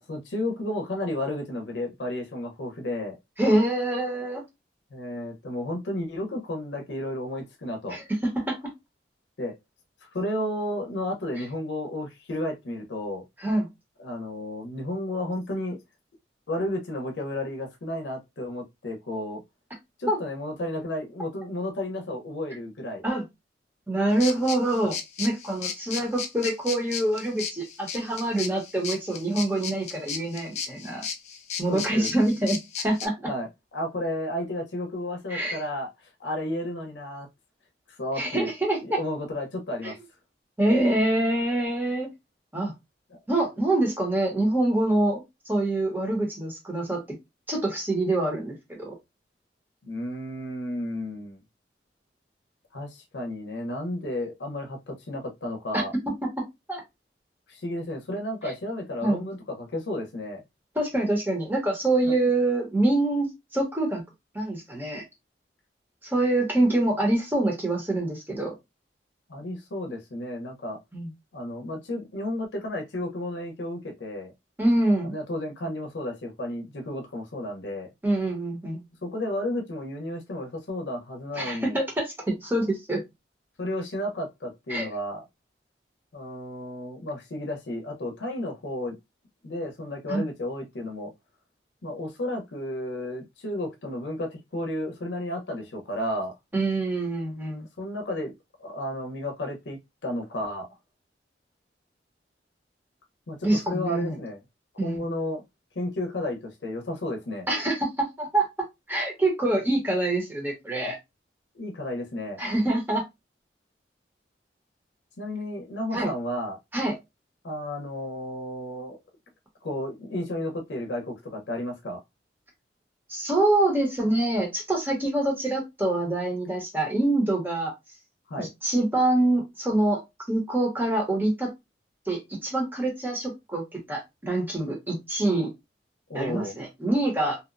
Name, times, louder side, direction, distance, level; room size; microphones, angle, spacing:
voice 1, 0.0-3.2 4.9-8.0 9.4-9.5 10.1-13.2 14.0-15.8 16.5-19.4 20.0-23.0 31.7-32.1 33.3-35.9 36.2-37.3 37.9-38.5 38.8-40.0 49.8-51.4 52.7-55.9 57.5-60.4 62.1-62.2 69.3-70.8 71.3-74.3 75.0-77.9 79.0-81.8 83.6-85.2 86.1-88.9 89.4-91.1 91.8-96.3 97.8-100.7 103.3-104.4 104.8-105.4 105.7-107.5 111.5-112.4 115.2-116.6 117.4-119.0 119.6-122.0 128.3-128.5 136.1-136.5, left 1 dB, 80° left, 0.6 m, -32 dB
voice 2, 3.4-4.4 7.9-8.6 13.4-13.7 20.1-20.2 23.0-23.2 23.9-31.0 31.6-33.1 35.3-35.6 38.2-39.0 39.8-39.9 40.6-42.1 42.5-42.7 43.3-45.2 45.5-47.0 47.5-48.9 55.7-55.8 56.7-56.8 58.4-58.5 59.0-59.2 60.7-63.3 63.5-64.0 64.3-65.0 66.0-68.5 70.9-71.1 74.6-75.1 78.0-78.8 81.4-83.0 84.7-84.9 90.1-90.3 96.5-97.6 103.4-104.2 104.8-105.0 107.5-108.5 108.9-111.0 112.4-113.0 115.9-116.1 116.7-116.9 123.1-127.7 128.4-130.0 130.3-131.5 132.1-135.5 136.1-137.4, right 1 dB, 10° right, 0.8 m, -25 dB
sound 1, 24.2-33.1, left 6 dB, 40° left, 0.4 m, -34 dB
2.8 x 2.0 x 2.4 m
head